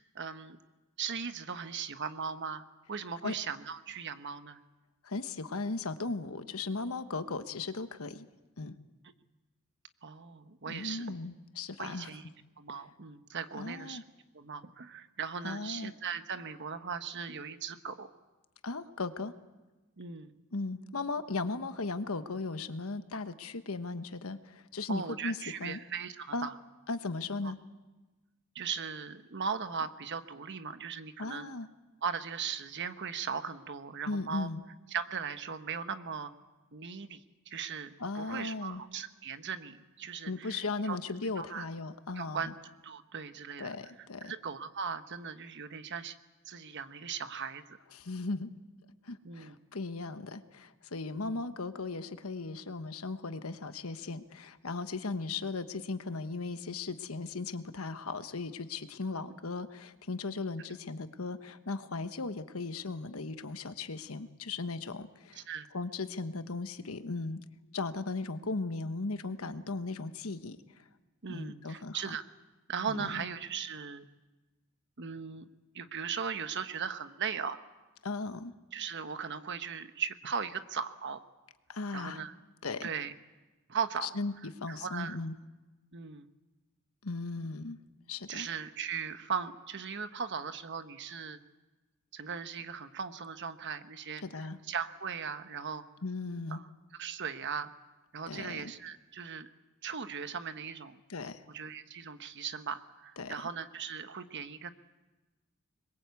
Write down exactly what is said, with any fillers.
嗯，是一直都很喜欢猫吗？为什么会很想到去养猫呢？很喜欢小动物，就是猫猫狗狗其实都可以，嗯。哦，我也是。嗯，是吧？我以前也养过猫，嗯，在国内的时候哦。养过猫。然后呢，现哦。在在美国的话是有一只狗。哦，狗狗？嗯。嗯，猫猫养猫猫和养狗狗有什么大的区别吗？你觉得？就是你哦，会我觉得区别更喜欢非常地啊，大。啊，怎么说呢？就是猫的话比较独立嘛，就是你可能啊。花的这个时间会少很多，然后嗯猫嗯。相对来说没有那么 needy，就是不会说老哦。是黏着你，就是你不需要那么去遛要它又要关啊。注度，对，之类的。对对。但是狗的话真的就是有点像小自己养了一个小孩子。嗯。不一样的，所以猫嗯。猫狗狗也是可以是我们生活里的小确幸。然后就像你说的，最近可能因为一些事情心情不太好，所以就去听老歌，听周杰伦之对。前的歌。那怀旧也可以是我们的一种小确幸，就是那种是。从之前的东西里，嗯，找到的那种共鸣、那种感动、那种记忆，嗯，嗯，都很是的。好。然后呢，还有嗯。就是，嗯，有比如说有时候觉得很累啊嗯。就是我可能会去去泡一个澡，然后啊，呢对。对，泡澡。身体放松，然后呢嗯。嗯。嗯，是的。就是去放就是因为泡澡的时候，你是整个人是一个很放松的状态，那些是的。香味啊，然后，呃，嗯。有水啊，然后这个也是对。就是触觉上面的一种对。我觉得也是一种提升吧。然后对。呢，就是会点一个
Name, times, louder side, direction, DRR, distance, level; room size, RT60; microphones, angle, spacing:
voice 1, 0.1-0.6 1.0-4.6 10.0-11.1 11.8-12.2 12.6-14.0 14.3-18.1 20.0-20.3 24.9-26.5 27.4-27.5 28.5-31.5 32.0-34.5 34.9-36.3 36.7-37.2 37.5-41.0 41.4-41.6 42.1-42.5 42.8-46.2 46.5-47.8 49.2-49.5 51.1-51.4 65.3-65.7 71.2-72.2 72.7-74.1 75.0-75.4 75.7-77.6 78.7-81.2 81.9-82.3 82.8-83.1 83.7-84.2 84.7-85.2 85.9-86.3 88.3-91.4 92.1-94.2 94.7-95.8 96.5-96.6 96.9-97.7 98.1-99.5 99.8-101.0 101.5-104.7, right 6 dB, 55° right, 10 dB, 1.2 m, -38 dB
voice 2, 5.0-8.3 8.6-8.7 10.6-12.2 13.5-14.0 15.4-15.9 18.6-19.3 20.5-25.8 26.3-26.5 26.9-27.6 31.2-31.7 34.1-34.6 38.0-38.8 40.3-42.5 43.6-44.3 47.9-48.5 49.0-65.5 65.7-67.4 67.7-70.6 71.3-72.0 72.8-73.3 78.0-78.5 81.7-82.2 82.6-82.9 84.0-85.4 87.0-87.8 88.1-88.5 94.2-94.6 96.0-96.6 98.3-98.7 101.1-101.4 103.2-103.3, left 3 dB, 85° left, 10 dB, 1.2 m, -37 dB
25.0 x 22.0 x 8.3 m, 1.2 s
head